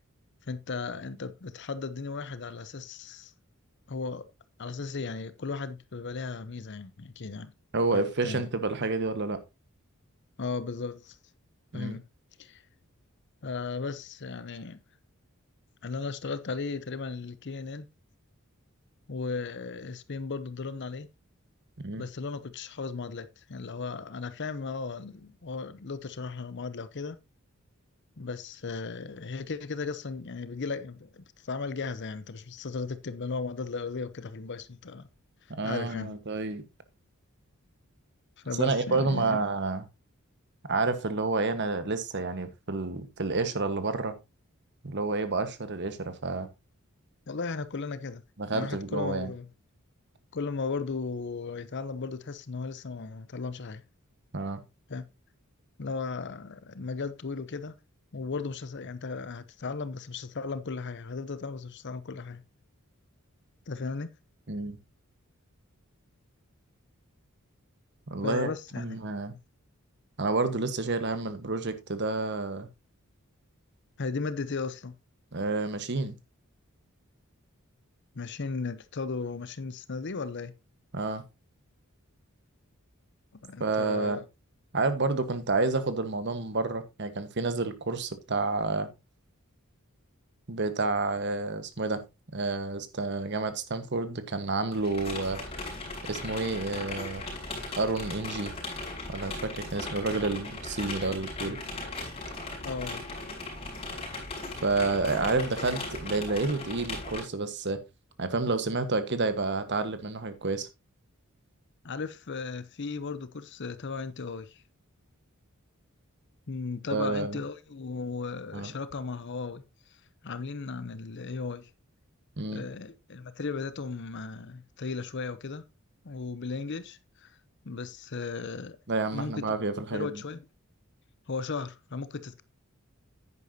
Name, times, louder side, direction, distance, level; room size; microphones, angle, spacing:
voice 1, 0.5-3.3 3.9-4.3 4.6-7.5 7.9-8.4 10.4-11.2 11.7-12.0 12.4-12.6 13.4-14.8 15.8-17.9 19.1-21.1 22.0-27.2 28.2-35.1 35.6-36.1 38.4-39.4 47.3-48.2 48.5-49.5 50.3-53.8 54.9-55.0 55.8-57.8 58.1-62.4 63.7-64.1 68.2-69.1 74.0-74.9 78.1-80.5 83.4-84.2 101.4-101.6 102.6-103.0 105.2-105.7 111.8-114.6 116.5-119.6 120.2-121.7 122.5-125.6 126.0-127.4 127.6-128.8 129.1-129.4 129.9-130.4 131.3-132.4, left 4 dB, 55° left, 0.7 m, -36 dB
voice 2, 7.7-9.4 11.7-12.0 21.8-22.0 35.5-36.6 38.6-39.9 40.7-44.1 44.8-46.5 48.4-49.3 54.3-54.6 64.5-64.8 68.1-68.5 68.8-69.4 70.2-72.7 75.3-76.1 80.9-81.2 83.6-84.2 84.7-88.9 90.5-92.0 92.3-95.4 96.0-97.2 97.8-98.5 99.1-101.6 104.6-107.8 108.2-110.7 116.9-117.4 118.5-118.7 122.4-122.6 128.9-130.2, right 3 dB, 55° right, 1.3 m, -29 dB
sound 1, 94.7-107.2, left 2 dB, 30° left, 5.0 m, -38 dB
10.0 x 9.7 x 2.7 m
head